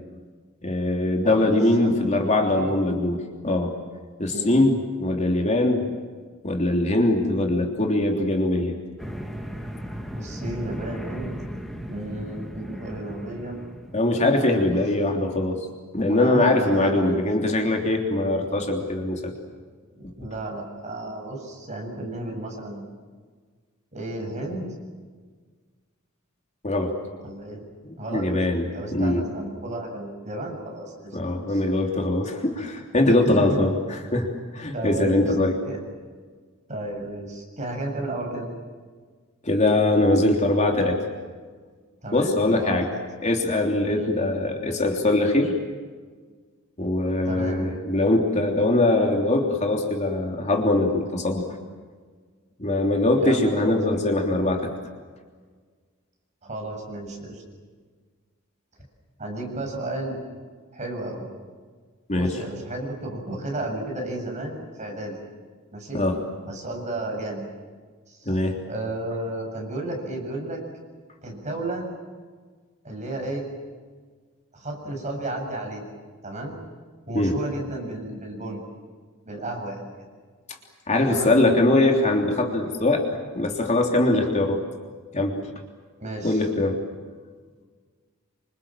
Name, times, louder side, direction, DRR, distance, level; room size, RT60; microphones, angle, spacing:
voice 1, 0.6-3.7 4.2-5.9 6.4-8.7 13.9-15.6 15.9-19.3 26.6-26.9 27.8-29.2 31.1-35.5 39.4-41.0 42.1-42.9 43.2-45.5 46.8-51.4 52.6-54.7 62.1-62.3 65.9-66.2 68.2-68.5 77.1-77.3 80.9-84.6 85.1-85.4 86.2-86.8, left 2 dB, 35° left, 2 dB, 3.3 m, -22 dB
voice 2, 1.2-2.3 2.6-2.8 4.3-4.6 10.1-11.3 11.9-13.6 14.5-14.7 16.1-17.2 19.9-22.8 23.9-24.6 27.2-27.6 28.0-28.3 28.7-31.2 31.5-31.6 33.0-33.6 34.7-35.3 35.6-35.8 36.7-38.5 42.0-43.0 43.9-44.1 47.2-47.6 53.2-53.8 56.4-57.4 59.2-60.2 60.7-61.3 62.1-65.2 65.7-66.0 66.5-67.5 68.1-68.4 68.7-70.6 71.2-71.9 72.8-73.5 74.5-75.8 76.2-76.6 77.1-78.6 79.3-79.9 81.1-81.4 86.0-86.5, right 1 dB, 35° right, 1 dB, 7.4 m, -33 dB
sound 1, 9.0-14.0, equal, ahead, 2.0 m, -36 dB
27.5 x 26.0 x 7.5 m, 1.5 s
head